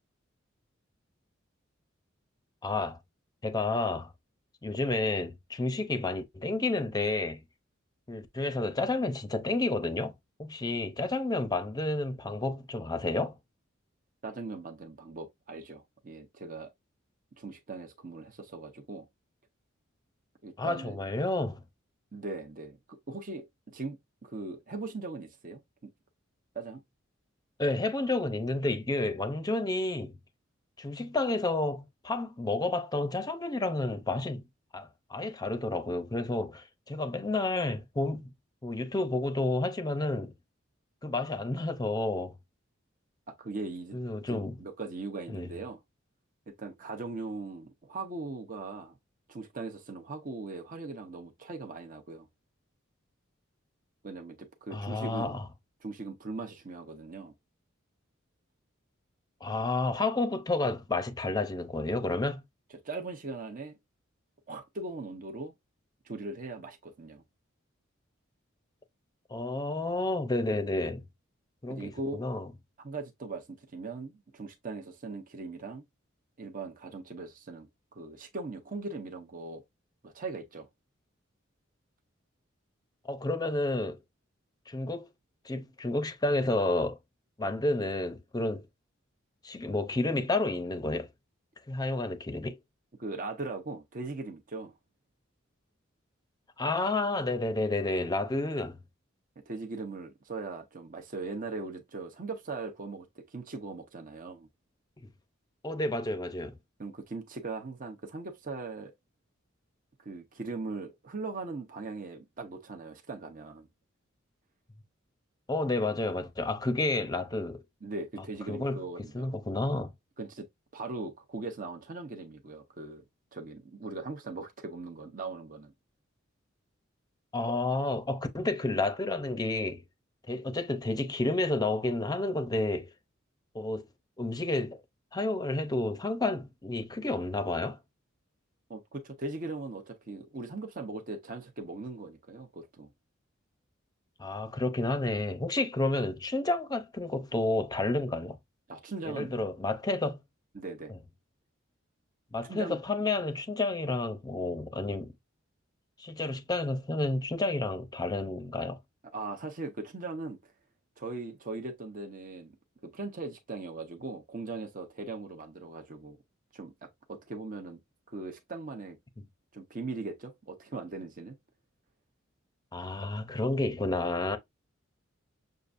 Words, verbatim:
아, 제가 요즘에 중식이 많이 땡기는데, 그 중에서는 짜장면 진짜 땡기거든요? 혹시 짜장면 만드는 방법 좀 아세요? 짜장면 만드는 방법 알죠? 예, 제가 중식당에서 근무를 했었어가지고 아, 일단은 정말요? 네, 네. 그 혹시 지금 그 해보신 적은 있으세요? 음, 짜장? 네, 해본 적은 있는데 이게 완전히 중식당에서 밥 먹어봤던 짜장면이랑은 맛이 아, 아예 다르더라고요. 그래서 제가 맨날 본, 뭐 유튜브 보고도 하지만은 그 맛이 안 나서, 아, 그게 그래서 좀 좀, 몇 가지 이유가 네. 있는데요. 일단 가정용 화구가 중식당에서 쓰는 화구의 화력이랑 너무 차이가 많이 나고요. 왜냐면 이제 그 중식은 아, 중식은 불맛이 중요하거든요. 아, 화구부터가 맛이 달라지는 거예요, 그러면? 저 짧은 시간 안에 확 뜨거운 온도로 조리를 해야 맛있거든요. 아, 네네네. 그런 게 그리고 있었구나. 한 가지 또 말씀드리면 중식당에서 쓰는 기름이랑 일반 가정집에서 쓰는 그 식용유, 콩기름 이런 거 차이가 있죠. 어, 그러면은 중국집, 중국 식당에서 만드는 그런 식, 뭐 기름이 따로 있는 거예요? 사용하는 기름이? 그 라드라고 돼지 기름 있죠. 아, 네네네네네. 라드. 돼지 기름을 써야 좀 맛있어요. 옛날에 우리 저 삼겹살 구워 먹을 때 김치 구워 먹잖아요. 어, 네, 맞아요, 맞아요. 그럼 그 김치가 항상 그 삼겹살 그 기름을 흘러가는 방향에 딱 놓잖아요. 식당 가면. 어, 네, 맞아요, 맞아요. 아, 그게 라드. 근데 그 아, 돼지 기름이 그걸 그렇게 쓰는 그거거든요. 거구나. 그건 진짜 바로 그 고기에서 나온 천연 기름이고요. 그 저기 우리가 삼겹살 먹을 때 굽는 거 나오는 거는 아, 아, 근데 그 라드라는 게, 돼- 어쨌든 돼지 기름에서 나오긴 하는 건데, 어, 음식에 사용을 해도 상관이 크게 없나 봐요? 어 그렇죠. 돼지 기름은 어차피 우리 삼겹살 먹을 때 자연스럽게 먹는 거니까요. 그것도 아, 그렇긴 하네. 혹시 그러면 춘장 같은 것도 다른가요? 아 예를 춘장은 들어, 마트에서, 네네 네. 마트에서 춘장 판매하는 춘장이랑, 뭐, 아니면 실제로 식당에서 쓰는 춘장이랑 다른가요? 아 사실 그 춘장은 저희 저 일했던 데는 그 프랜차이즈 식당이어가지고 공장에서 대량으로 만들어가지고 좀 약- 어떻게 보면은 그 식당만의 좀 비밀이겠죠? 어떻게 만드는지는 아, 그런 게 있구나.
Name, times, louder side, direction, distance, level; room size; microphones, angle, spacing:
voice 1, 2.6-3.0 3.4-4.1 4.6-7.4 8.1-10.1 10.4-13.4 20.6-21.6 27.6-30.1 30.8-34.5 34.7-38.3 38.6-40.3 41.0-42.3 43.9-44.6 45.3-45.5 54.7-55.4 59.4-62.4 69.3-71.0 71.6-72.5 83.1-84.0 84.7-85.1 85.4-87.0 87.4-88.7 89.4-91.1 91.7-92.6 96.6-98.8 105.6-106.5 115.5-117.6 118.5-118.8 119.1-119.9 127.3-129.8 130.3-132.9 133.5-133.9 134.2-134.8 135.1-137.8 144.2-148.4 149.1-150.2 152.3-155.1 156.0-158.8 172.7-174.4, left 2 dB, 20° left, 0.6 m, -30 dB
voice 2, 14.2-16.7 17.4-19.1 20.4-21.0 22.1-23.4 23.7-25.9 26.5-26.8 43.3-44.0 44.3-45.8 46.5-48.9 49.3-52.3 54.0-55.4 55.8-57.3 62.8-63.8 64.5-65.5 66.0-67.2 71.7-72.2 72.8-75.8 76.4-79.6 80.0-80.7 93.0-94.7 99.5-104.5 106.8-108.9 110.0-113.7 117.8-119.3 120.2-120.5 120.7-123.0 123.3-125.7 138.7-142.9 148.7-149.3 150.5-150.9 152.5-152.8 159.1-160.5 161.0-162.5 162.8-166.2 166.5-167.8 168.1-169.0 169.5-171.3, right 3 dB, 45° right, 0.8 m, -40 dB
6.7 x 2.4 x 2.5 m
head